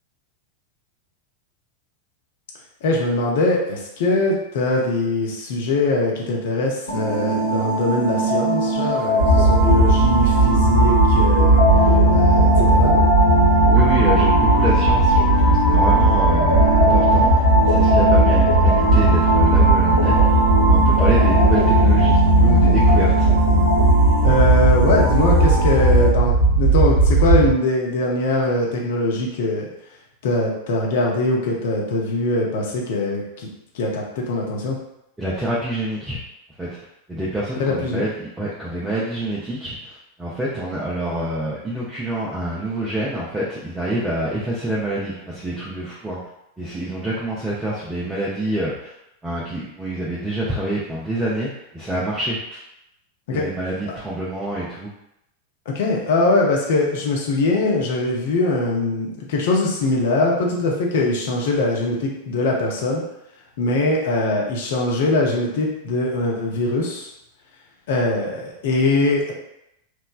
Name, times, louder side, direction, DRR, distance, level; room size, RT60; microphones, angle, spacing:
voice 1, 2.8-11.6 12.1-12.9 24.2-29.7 30.2-33.5 33.7-34.8 37.6-38.0 53.3-53.4 53.9-54.0 55.7-63.0 63.6-67.1 67.9-69.3, left 2 dB, 55° left, -2 dB, 0.6 m, -22 dB
sound 1, 6.9-26.1, right 1 dB, 80° left, 1.2 m, -20 dB
sound 2, 9.2-27.5, right 2 dB, 70° right, 0.8 m, -17 dB
voice 2, 13.7-20.4 20.7-23.3 35.2-36.2 36.6-36.7 37.1-46.2 46.6-48.9 49.2-52.6 53.3-54.9, right 1 dB, 10° right, -7 dB, 0.5 m, -27 dB
3.0 x 2.1 x 2.3 m, 0.84 s
figure-of-eight pair, 90°, 0 cm